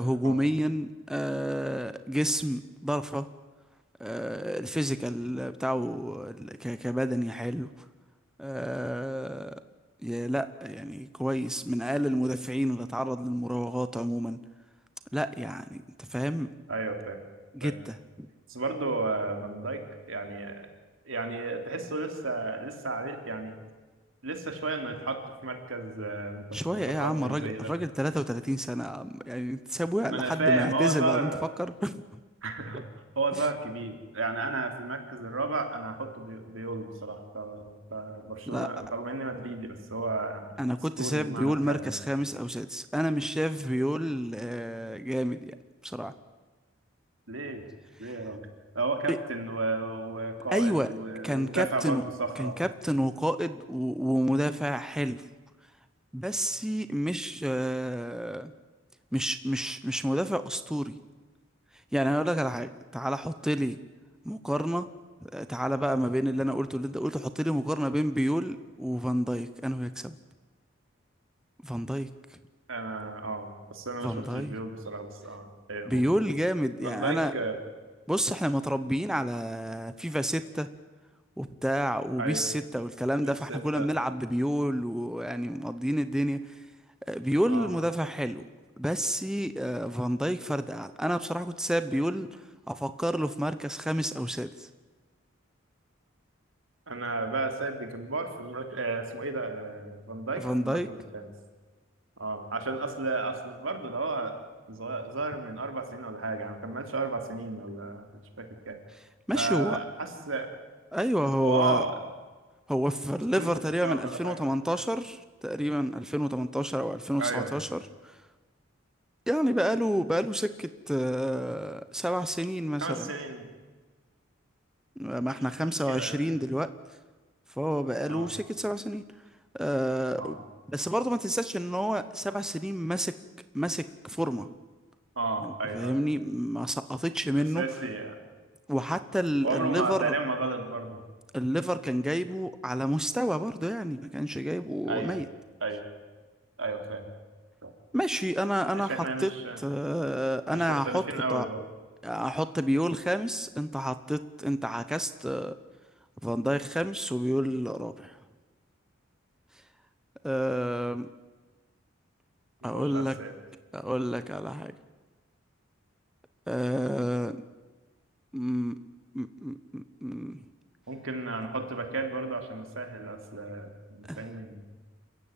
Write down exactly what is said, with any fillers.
هجوميا جسم ضرفة، الفيزيكال بتاعه كبدني حلو، لا يعني كويس، من اقل المدافعين اللي اتعرض للمراوغات عموما. لا يعني انت فاهم ايوه فاهم فاهم جدا. بس برضه فان دايك يعني يعني تحسه لسه لسه عليه يعني لسه شويه انه يتحط في مركز آه، شويه ايه يا عم؟ متقدم الراجل زي ده. الراجل ثلاثة وثلاثين سنه يا عم، يعني تسابه ما انا لحد ما فاهم هو يعتزل بعدين ظهر تفكر. هو ظهر كبير يعني. انا في المركز الرابع انا هحطه بي- بيقول بصراحه ف- فبرشلونه لا رغم اني مدريدي بس هو انا كنت اسطوري سايب بمعنى بيقول الكلمه مركز يعني. خامس او سادس، انا مش شايف بيقول آه، جامد يعني بصراحه. ليه ليه يا راجل؟ هو إيه، كابتن و- وقائد ايوه و- كان ودافع كابتن، برضه كان صخرة. كابتن وقائد و- ومدافع حلو، بس مش آه، مش مش مش مدافع اسطوري. يعني انا اقول لك على حاجه، تعالى حط لي مقارنه، تعالى بقى ما بين اللي انا قلته واللي انت قلته، حط لي مقارنه بين بيول وفان دايك، انه يكسب؟ فان دايك. انا اه بس انا ما فان شفتش دايك بيقول بصراحة بس اه ايه قول. بيول جامد فان يعني. دايك انا آه، بص، احنا متربيين على فيفا ستة وبتاع وبيس ايوه ستة والكلام ده، وبيس فاحنا كنا ستة. بنلعب ببيول ويعني مقضيين الدنيا. بيول اه مدافع حلو، بس آه، فان دايك فرد اعلى. انا بصراحه كنت ساب بيول، افكر له في مركز خامس او سادس. انا بقى سايب جبار في المركز آه اسمه ايه ده آه، فان دايك في فان المركز دايك الخامس. اه عشان اصل اصل برضه ده هو ظا- ظاهر من اربع سنين ولا حاجه يعني، ما كملش اربع سنين ولا مش فاكر كام. ماشي. هو فحاسس ايوه، هو هو اه هو في الليفر لسه تقريبا من شاب ولا حاجه. ألفين وتمنتاشر، تقريبا ألفين وتمنتاشر او ايوه فاهم. ألفين وتسعتاشر. يعني بقاله بقاله سكة آه، سبع سنين خمس مثلا. سنين ما احنا خمسة وعشرين كده. دلوقتي، فهو بقاله سكة اه سبع سنين. آه، اه بس برضه ما تنساش ان هو سبع سنين ماسك ماسك فورمة. اه انت ايوه. فاهمني، ما سقطتش منه. اساسي. وحتى ال- وعمره ما الليفر تقريبا ما غلط برضه. الليفر كان جايبه على مستوى برضه، يعني ما كانش جايبه ايوه ميت. ايوه ايوه فاهم. ماشي. انا انا ماشي احنا مش حطيت آه، مش انا هحط مختلفين كنت قوي ه- برضه. هحط بيول خامس، انت حطيت، انت عكست آه، فان دايك خامس وبيول رابع. آه، اقول نخش على لك السادس. اقول لك على حاجة. آه، م- م- م- م- ممكن نحط باكات برضه عشان نسهل اصل الثاني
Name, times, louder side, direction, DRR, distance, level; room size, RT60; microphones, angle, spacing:
voice 1, 0.0-3.3 4.0-7.7 8.4-9.6 10.0-14.4 15.1-16.5 17.5-18.3 26.5-31.3 31.6-32.2 38.5-38.7 40.6-45.6 45.8-46.1 48.0-48.1 49.1-49.2 50.5-50.9 51.2-52.0 52.4-55.2 56.1-58.5 59.1-61.0 61.9-63.8 64.2-64.9 65.2-70.1 71.6-72.4 74.0-74.6 75.9-77.3 78.1-80.7 81.4-86.5 87.1-88.4 88.8-92.4 92.7-94.7 100.4-100.9 109.3-109.8 110.9-111.9 112.7-117.8 119.3-123.1 125.0-126.7 127.6-129.0 129.5-130.4 130.7-133.1 133.5-134.5 135.4-137.6 138.7-140.1 141.3-145.3 147.9-149.3 149.6-151.0 151.3-151.5 152.0-155.6 156.2-158.2 160.2-161.1 162.6-163.2 163.7-164.7 166.5-167.4 168.3-168.8 169.1-170.4 174.1-174.2, equal, 5° right, 11 dB, 0.8 m, -29 dB
voice 2, 16.7-17.2 17.6-17.7 18.5-19.8 20.1-20.7 21.0-23.5 24.2-26.6 27.0-27.7 30.1-31.4 32.4-32.8 33.1-40.5 41.0-41.9 47.3-47.6 48.0-48.4 48.7-52.6 72.7-76.1 76.8-77.6 82.2-82.4 83.2-83.9 87.5-87.7 96.9-101.3 102.2-104.3 104.7-108.1 108.4-108.8 109.3-110.5 111.4-112.1 113.3-113.5 113.8-114.4 117.2-117.5 122.8-123.5 125.6-126.3 128.1-128.3 130.2-130.3 135.2-136.0 137.5-138.2 139.4-141.0 144.9-145.2 145.6-145.8 146.6-147.1 147.6-147.7 148.7-149.6 150.5-151.6 162.7-163.3 170.9-174.6, right 3 dB, 80° right, 5 dB, 3.4 m, -32 dB
28.0 x 15.5 x 9.2 m, 1.3 s
head